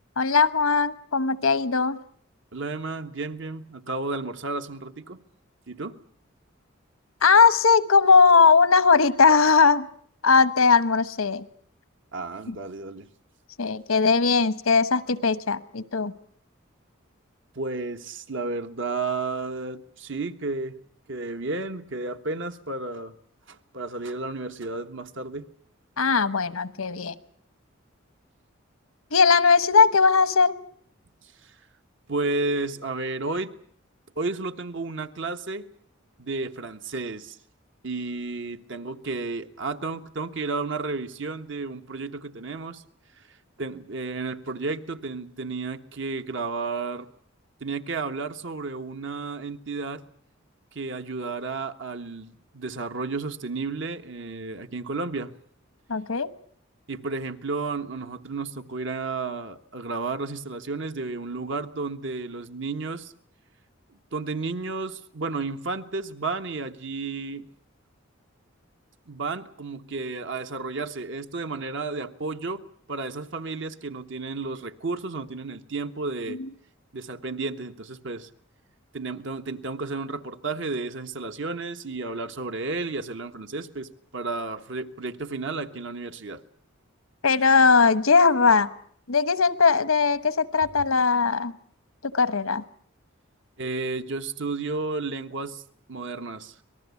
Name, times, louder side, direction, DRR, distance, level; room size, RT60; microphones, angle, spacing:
voice 1, 0.2-2.0 7.2-9.9 10.2-11.5 12.5-12.6 13.6-16.1 26.0-27.1 29.1-30.5 55.9-56.3 76.3-76.4 87.2-88.7 89.1-91.5 92.1-92.6, left 5 dB, 85° left, 14 dB, 1.1 m, -19 dB
voice 2, 2.5-5.2 5.7-6.0 12.1-13.1 17.5-20.8 21.1-23.1 23.5-25.5 32.1-33.5 34.2-35.7 36.2-37.4 37.8-42.8 43.6-47.1 47.6-50.0 50.7-55.3 56.9-63.1 64.1-67.5 69.1-72.6 72.9-76.4 76.9-78.3 78.9-86.4 93.6-95.6 95.9-96.5, right 3 dB, 60° right, 8 dB, 1.3 m, -32 dB
26.0 x 19.0 x 8.3 m, 0.63 s
head